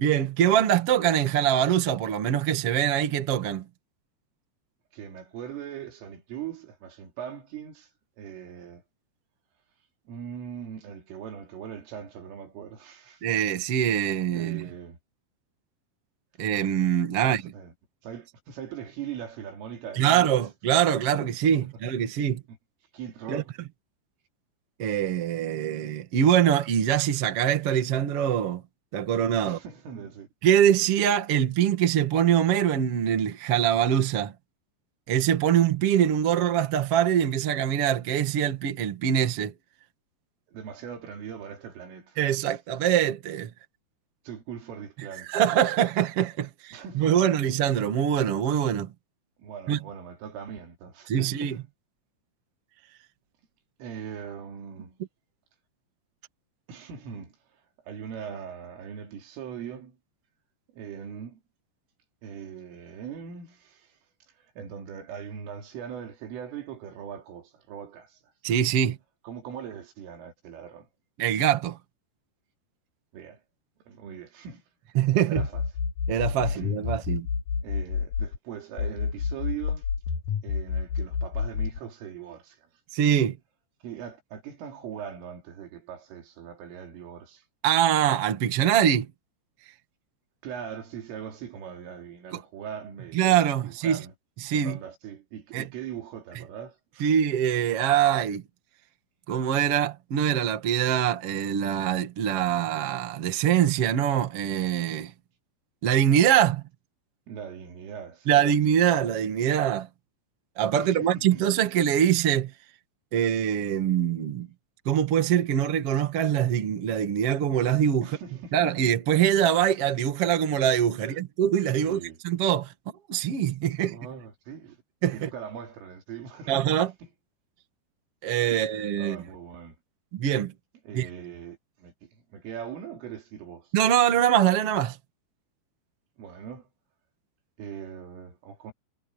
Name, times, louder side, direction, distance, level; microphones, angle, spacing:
voice 1, 0.0-3.6 13.2-14.6 16.4-17.4 20.0-22.4 23.3-23.4 24.8-28.6 28.9-29.6 30.4-34.3 35.1-39.5 42.2-43.5 45.3-48.9 49.7-49.8 51.1-51.6 68.4-69.0 71.2-71.8 75.0-75.5 76.1-77.3 82.9-83.4 87.6-89.1 92.3-92.4 93.1-94.0 94.4-94.8 95.5-95.7 97.0-98.4 99.3-105.1 105.8-106.6 108.3-109.9 110.6-112.5 113.1-114.5 114.9-118.1 118.5-122.7 123.1-124.0 125.0-125.3 126.5-126.9 128.2-129.2 130.1-130.5 130.9-131.1 133.7-135.0, right 10 dB, 50° right, 1.8 m, -23 dB
voice 2, 4.9-7.9 8.2-8.8 10.1-13.2 14.3-15.0 17.2-17.7 18.0-20.4 22.5-22.6 22.9-23.5 29.4-30.3 40.5-42.5 44.2-45.5 46.7-47.3 49.4-51.6 53.8-55.0 56.7-57.3 57.9-60.0 60.7-61.4 62.2-64.0 64.4-68.2 69.2-70.9 73.1-73.4 73.9-74.6 75.3-75.6 76.4-76.8 77.6-79.9 80.4-82.7 83.8-87.4 90.4-93.3 93.6-94.1 94.5-97.1 107.3-108.5 110.8-111.7 118.0-118.7 121.0-121.2 121.8-122.2 123.9-124.8 125.1-126.8 128.5-129.8 130.9-133.7 136.2-136.7 137.6-138.7, right 8 dB, 85° right, 6.0 m, -40 dB
sound 1, 75.4-78.4 78.8-81.8, left 6 dB, 70° left, 1.7 m, -29 dB
omnidirectional pair, 5.6 m